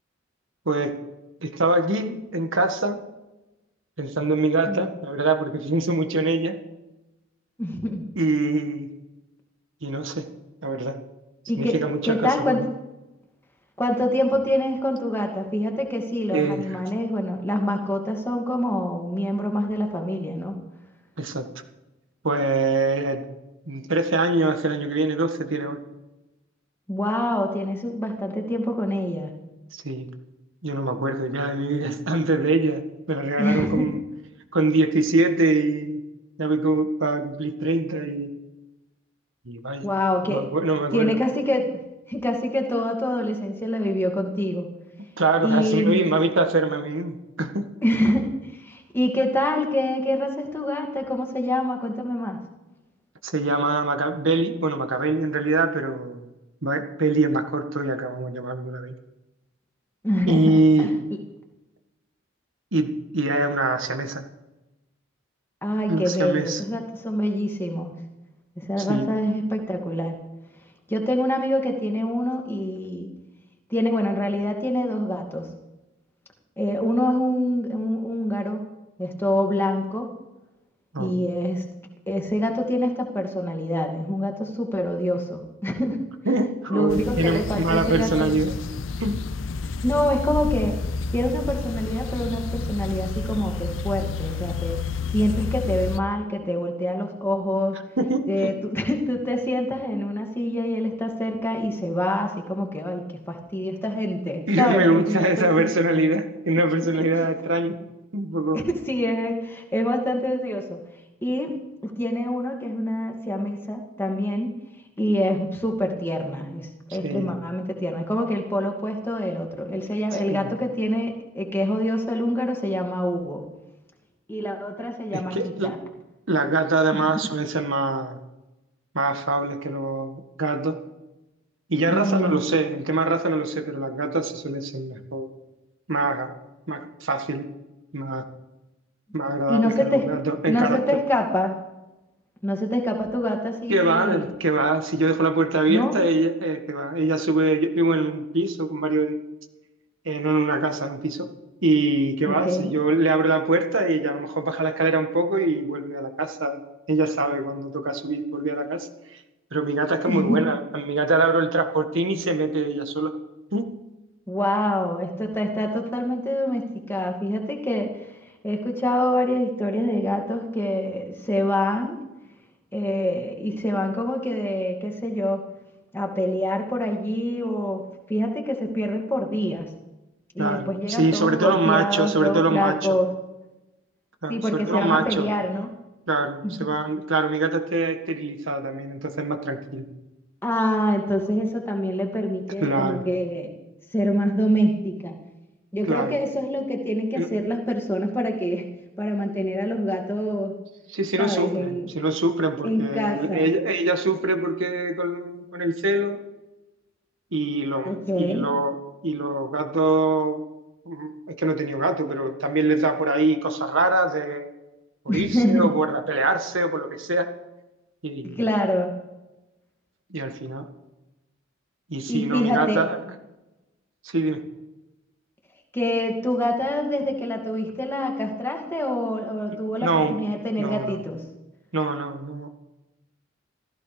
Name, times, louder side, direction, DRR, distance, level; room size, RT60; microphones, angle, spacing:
voice 1, 0.6-1.0 1.4-3.0 4.0-6.6 8.1-8.9 9.8-10.3 10.6-11.0 11.6-12.6 16.3-16.7 21.2-21.5 22.2-23.2 23.7-25.8 29.7-30.1 30.6-32.8 33.1-34.0 34.5-36.0 36.4-38.3 39.4-39.8 40.3-41.2 45.2-47.7 53.2-56.2 56.6-58.9 60.3-60.9 62.7-64.2 65.9-66.6 68.8-69.1 80.9-81.1 86.2-88.6 89.0-89.2 98.0-98.5 104.5-107.8 108.1-108.6 117.0-117.4 120.3-120.5 125.1-125.8 126.3-128.2 128.9-130.7 131.7-135.3 135.9-136.3 136.7-137.5 137.9-138.2 139.1-140.8 143.7-149.2 150.0-151.3 151.6-156.6 156.9-158.9 159.5-163.1 163.5-163.7 180.4-182.8 184.2-185.3 186.1-189.8 192.6-193.0 195.9-196.2 197.1-197.3 200.9-206.2 207.3-208.8 209.0-210.4 210.8-214.5 215.0-217.3 218.0-218.4 220.1-220.7 221.9-223.1 224.1-224.4 229.8-230.2 230.6-231.0 231.7-232.5, right 2 dB, 75° right, 6 dB, 1.7 m, -23 dB
voice 2, 7.6-8.1 11.5-11.8 12.0-12.6 13.8-20.5 26.9-29.3 33.4-33.9 39.8-40.5 40.9-41.7 42.1-44.7 45.4-46.0 47.8-52.4 60.0-60.9 65.6-67.9 68.6-70.2 70.9-73.1 73.7-75.5 76.6-78.6 79.0-80.1 81.0-81.6 82.1-86.0 86.7-88.3 89.6-90.8 91.1-94.8 95.1-97.8 98.3-105.7 106.9-107.3 108.5-110.8 111.2-111.5 111.8-114.5 115.0-123.4 124.3-125.8 126.9-127.2 131.9-132.4 139.5-140.0 140.5-141.5 142.4-144.3 145.7-146.0 152.3-152.7 160.1-160.5 164.3-167.9 168.4-172.0 172.7-175.5 175.9-177.8 178.1-179.7 180.3-183.1 184.3-185.7 186.4-186.6 190.4-193.5 193.9-195.1 195.7-198.6 199.0-200.6 201.2-201.9 202.6-203.5 207.8-208.5 215.1-215.7 218.2-218.9 222.1-222.8 225.7-231.2, equal, 10° left, 2 dB, 2.4 m, -25 dB
Drone Atmosphere, 86.9-96.0, left 4 dB, 70° left, 0.6 m, -30 dB
16.0 x 14.5 x 5.1 m, 0.98 s
head